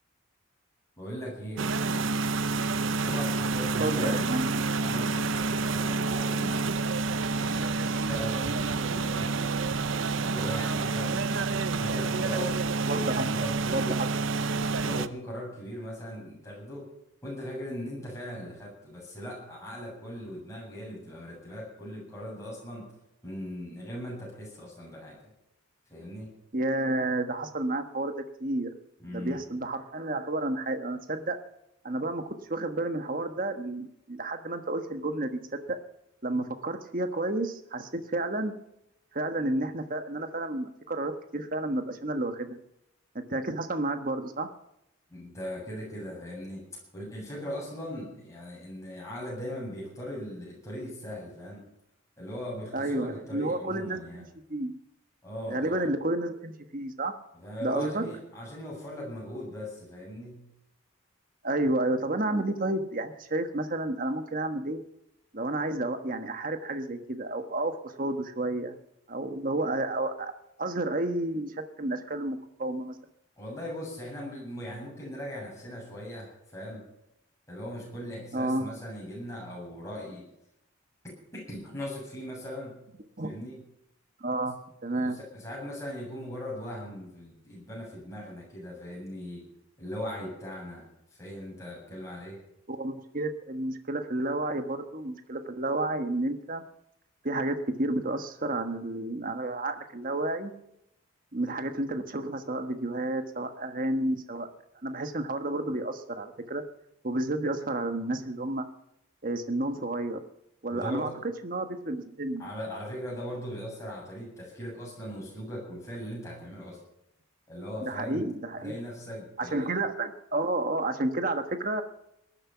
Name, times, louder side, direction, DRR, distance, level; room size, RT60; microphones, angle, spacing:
voice 1, 1.0-2.1 3.0-4.4 4.8-6.7 7.3-9.4 10.2-12.6 12.9-14.0 14.8-16.9 17.2-22.9 23.2-25.3 25.9-26.3 29.0-29.4 45.1-46.6 46.9-51.6 52.2-54.2 55.2-55.9 57.3-60.4 73.4-76.8 77.5-80.2 81.3-82.8 83.2-83.6 84.9-89.4 89.8-90.8 91.2-92.4 110.7-111.1 112.4-116.8 117.5-118.3 118.6-119.7, equal, 15° left, -4 dB, 7.5 m, -39 dB
sound 1, 1.6-15.1, right 3 dB, 65° right, 0.7 m, -28 dB
voice 2, 3.8-4.5 12.9-13.4 13.7-14.1 26.5-28.7 29.1-31.4 31.8-35.8 36.2-38.5 39.1-42.6 43.1-44.5 52.7-54.2 54.5-54.8 55.5-57.1 57.6-58.0 61.4-64.8 65.3-68.7 69.1-70.3 70.6-72.9 78.3-78.8 83.2-83.3 84.2-85.2 92.7-96.6 97.2-100.5 101.3-104.5 104.8-106.6 107.0-108.6 109.2-110.2 110.6-111.1 111.4-112.5 117.8-118.8 119.4-121.8, right 2 dB, 40° right, 8 dB, 1.3 m, -31 dB
19.5 x 11.0 x 5.8 m, 0.81 s
head